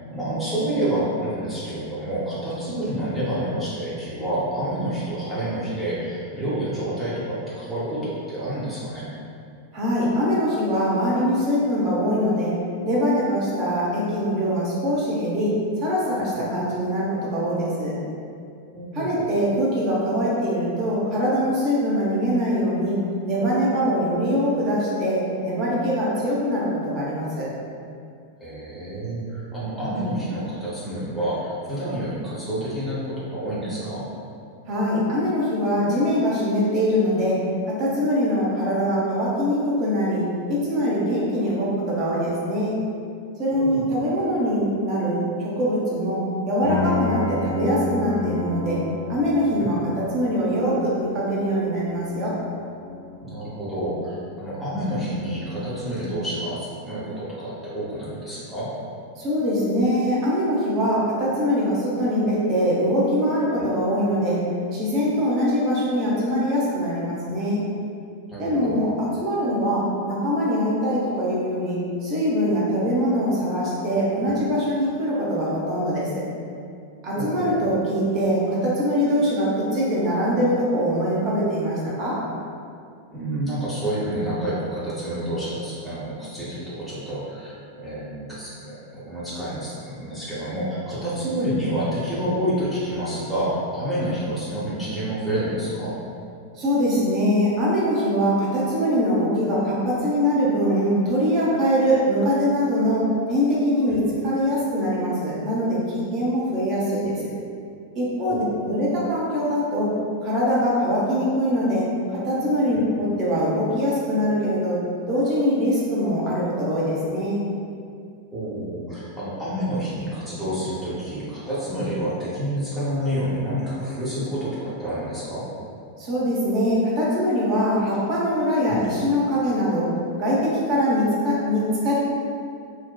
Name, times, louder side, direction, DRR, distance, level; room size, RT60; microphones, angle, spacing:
voice 1, 0.1-9.1 16.3-16.4 18.7-19.3 28.4-34.0 43.5-44.2 49.6-49.7 53.2-58.7 63.5-63.7 68.3-68.8 74.3-74.4 77.1-77.7 83.1-87.5 87.8-95.9 103.9-104.0 108.3-108.4 112.7-112.8 118.3-125.4 128.7-128.8, right 1 dB, ahead, -11 dB, 0.6 m, -28 dB
voice 2, 9.7-12.6 12.8-18.0 18.9-23.0 23.2-27.5 34.7-42.7 43.4-46.2 46.5-48.8 49.1-52.4 59.2-67.6 68.4-76.2 77.0-82.2 96.5-107.3 107.9-109.9 110.2-114.8 115.1-117.4 126.0-132.0, equal, 35° right, -6 dB, 0.7 m, -23 dB
Piano, 46.6-56.2, left 2 dB, 80° right, 1.2 m, -33 dB
2.7 x 2.1 x 2.2 m, 2.3 s
figure-of-eight pair, 90°, 0 cm